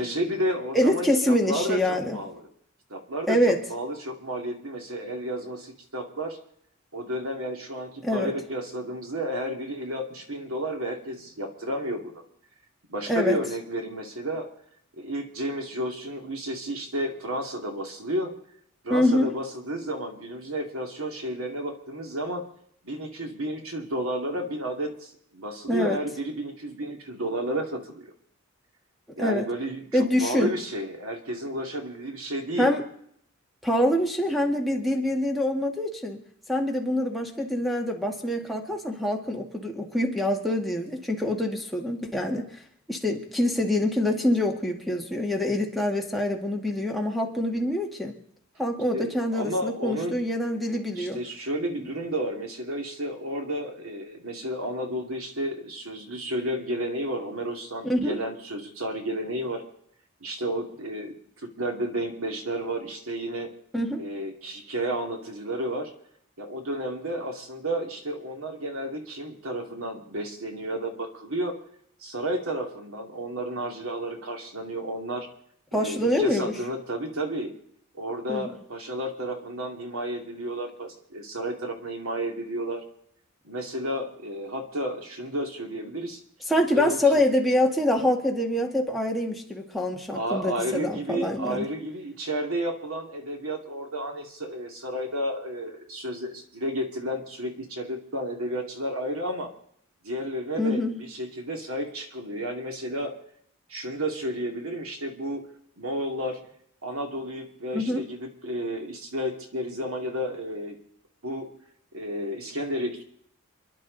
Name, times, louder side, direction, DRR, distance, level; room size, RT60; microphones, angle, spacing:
voice 1, 0.0-2.4 2.9-3.4 3.7-6.4 6.9-12.2 12.9-14.5 15.0-18.3 18.8-22.4 22.8-28.1 29.2-32.7 48.9-50.2 51.0-59.6 60.2-61.1 61.6-63.5 64.0-65.9 66.4-71.5 72.0-75.3 75.7-77.5 77.9-82.8 83.4-86.2 86.7-87.2 90.1-99.5 100.0-103.1 103.7-105.5 105.8-106.4 106.8-110.8 111.2-111.5 111.9-113.0, right 1 dB, 80° right, 3 dB, 2.5 m, -32 dB
voice 2, 0.7-2.2 3.3-3.6 8.0-8.3 13.1-13.4 18.9-19.3 25.7-26.0 29.2-29.5 29.9-30.5 32.6-32.8 33.6-36.2 36.5-42.5 42.9-48.2 48.6-51.2 57.8-58.2 63.7-64.0 75.7-76.5 78.3-78.5 86.5-91.7 100.6-101.0 107.7-108.0, left 1 dB, ahead, 0 dB, 1.7 m, -25 dB
29.0 x 11.0 x 4.0 m, 0.68 s
head